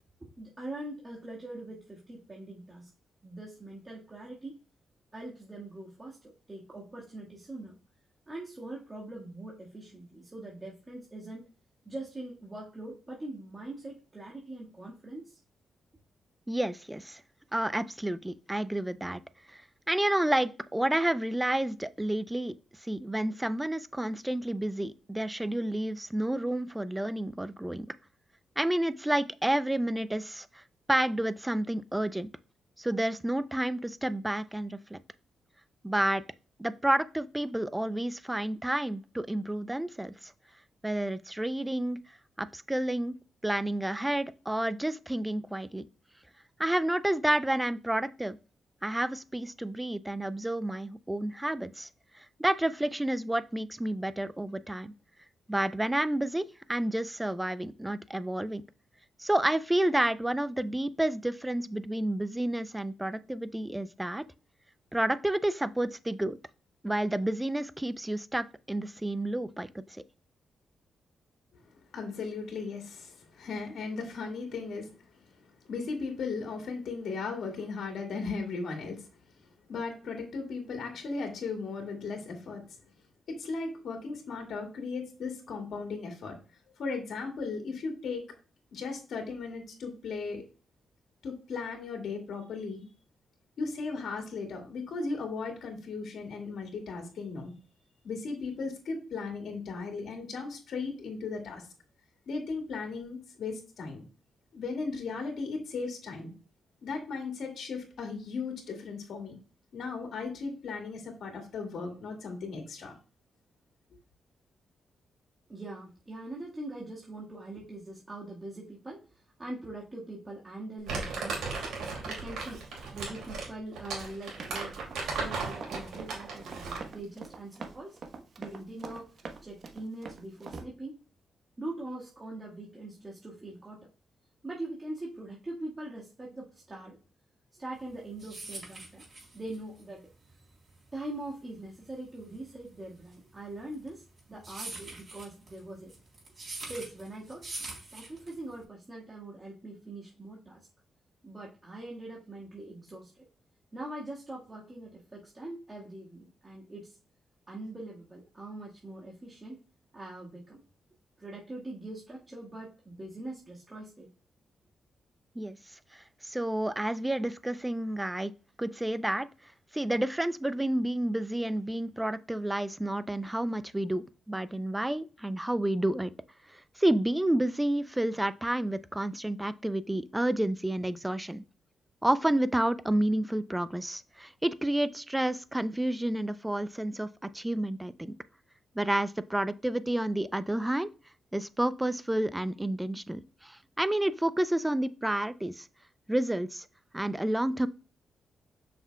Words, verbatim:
aren't uh, cluttered with fifty pending tasks. This mental clarity helps them grow faster, take opportunities sooner, and solve problems more efficiently. So the difference isn't just in workload but in mindset, clarity, and confidence. Yes, yes, uh, absolutely. I agree with that. And you know, like what I have realized lately, see, when someone is constantly busy, their schedule leaves no room for learning or growing. I mean, it's like every minute is packed with something urgent. So there's no time to step back and reflect. But the productive people always find time to improve themselves, whether it's reading, upskilling, planning ahead, or just thinking quietly. I have noticed that when I'm productive, I have a space to breathe and observe my own habits. That reflection is what makes me better over time. But when I'm busy, I'm just surviving, not evolving. So I feel that one of the deepest difference between busyness and productivity is that productivity supports the growth, while the busyness keeps you stuck in the same loop, I could say. Absolutely, yes. And the funny thing is, busy people often think they are working harder than everyone else. But productive people actually achieve more with less efforts. It's like working smarter creates this compounding effort. For example, if you take just thirty minutes to play to plan your day properly, you save hours later because you avoid confusion and multitasking. No. Busy people skip planning entirely and jump straight into the task. They think planning wastes time, when in reality it saves time. That mindset shift a huge difference for me. Now I treat planning as a part of the work, not something extra. Yeah, yeah. Another thing I just want to highlight is this how the busy people and productive people handle their work. I can see busy people uh, like work like every time. They just answer calls during dinner, check emails before sleeping, do tasks on the weekends just to feel caught up. But you can see productive people respect the start, start and the end of their job time. They know that time off is necessary to reset their brain. I learned this the hard way because there was a phase when I thought sacrificing our personal time would help me finish more tasks. But I ended up mentally exhausted. Now I just stop working at a fixed time every evening, and it's unbelievable how much more efficient I have become. Productivity gives structure, but busyness destroys it. Yes. So, as we are discussing, I could say that, see, the difference between being busy and being productive lies not in how much we do, but in why and how we do it. See, being busy fills our time with constant activity, urgency, and exhaustion, often without a meaningful progress. It creates stress, confusion, and a false sense of achievement, I think. Whereas the productivity, on the other hand, is purposeful and intentional. I mean, it focuses on the priorities, results, and a long term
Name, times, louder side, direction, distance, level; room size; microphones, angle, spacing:
voice 1, 0.2-2.9 3.2-4.6 5.1-7.7 8.3-11.5 11.9-15.4 115.5-128.0 128.4-131.0 131.6-133.9 134.4-137.0 137.5-139.0 139.3-140.1 140.9-145.9 146.7-147.6 147.9-150.7 151.2-153.2 153.7-157.0 157.5-159.6 159.9-160.6 161.2-164.1, right 2 dB, 30° right, 1.8 m, -42 dB
voice 2, 16.5-17.2 17.5-19.2 19.5-19.6 19.9-22.5 22.8-27.9 28.6-30.6 30.9-32.3 32.8-35.0 35.8-36.2 36.6-40.3 40.8-43.1 43.4-45.9 46.6-48.4 48.8-51.9 52.2-54.9 55.5-58.6 59.2-64.2 64.9-66.4 66.8-69.8 165.4-165.6 165.9-168.3 168.6-169.3 169.7-176.1 176.5-181.4 182.0-188.1 188.8-190.9 191.3-195.7 196.1-196.7 196.9-197.7, right 1 dB, 10° right, 0.5 m, -30 dB
voice 3, 71.9-75.3 75.7-79.1 79.7-82.6 83.3-86.4 86.8-88.2 88.7-90.4 91.2-92.8 93.6-97.5 98.0-101.7 102.3-104.0 104.5-106.3 106.8-109.4 109.7-113.0, left 4 dB, 75° left, 2.0 m, -36 dB
Crumpling crinkling, 120.9-126.9, right 4 dB, 85° right, 2.6 m, -36 dB
Run, 124.4-130.6, right 4 dB, 65° right, 1.1 m, -44 dB
sound 1, 137.8-148.6, right 2 dB, 50° right, 3.5 m, -44 dB
7.0 x 5.9 x 2.3 m
supercardioid pair, 55°, 0 cm